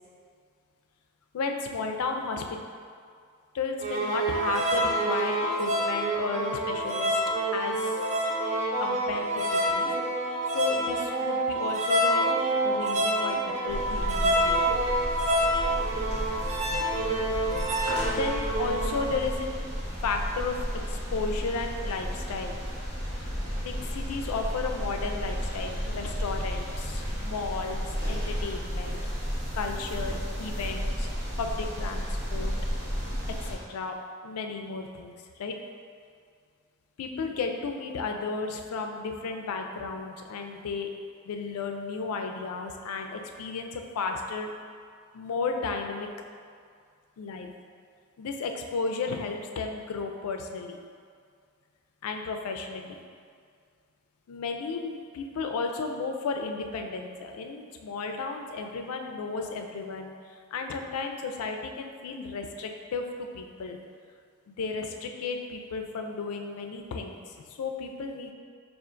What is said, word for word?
When small town hospitals may not have the required equipment or specialists as compared to cities. So this could be also the reason why people feel unsafe. Then also there is a factor of exposure and lifestyle. Big cities offer a modern lifestyle, restaurants, malls, entertainment, culture, events, public transport, et cetera. Many more things, right? People get to meet others from different backgrounds and they will learn new ideas and experience a faster, more dynamic life. This exposure helps them grow personally and professionally. Many people also move for independence. In small towns, everyone knows everyone, and sometimes society can feel restrictive to people. They restricate people from doing many things. So people need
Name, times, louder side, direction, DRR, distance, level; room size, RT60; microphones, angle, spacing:
voice 1, 1.3-2.6 3.5-7.2 7.5-8.0 8.8-9.9 10.5-12.3 12.6-13.4 13.6-14.6 18.0-19.6 20.0-20.6 20.9-22.6 23.5-27.8 28.1-29.0 29.5-31.1 31.4-32.5 33.3-34.0 34.2-35.1 35.4-35.6 37.0-40.9 41.2-44.5 45.1-46.1 47.2-47.5 48.2-50.8 52.0-53.0 54.3-60.1 60.5-63.8 64.5-68.3, left 4 dB, 90° left, 4 dB, 0.4 m, -33 dB
sound 1, 3.8-19.2, right 1 dB, 35° right, 0.4 m, -27 dB
sound 2, 13.7-33.5, equal, 55° right, 1.0 m, -33 dB
5.5 x 2.4 x 2.5 m, 2.2 s
head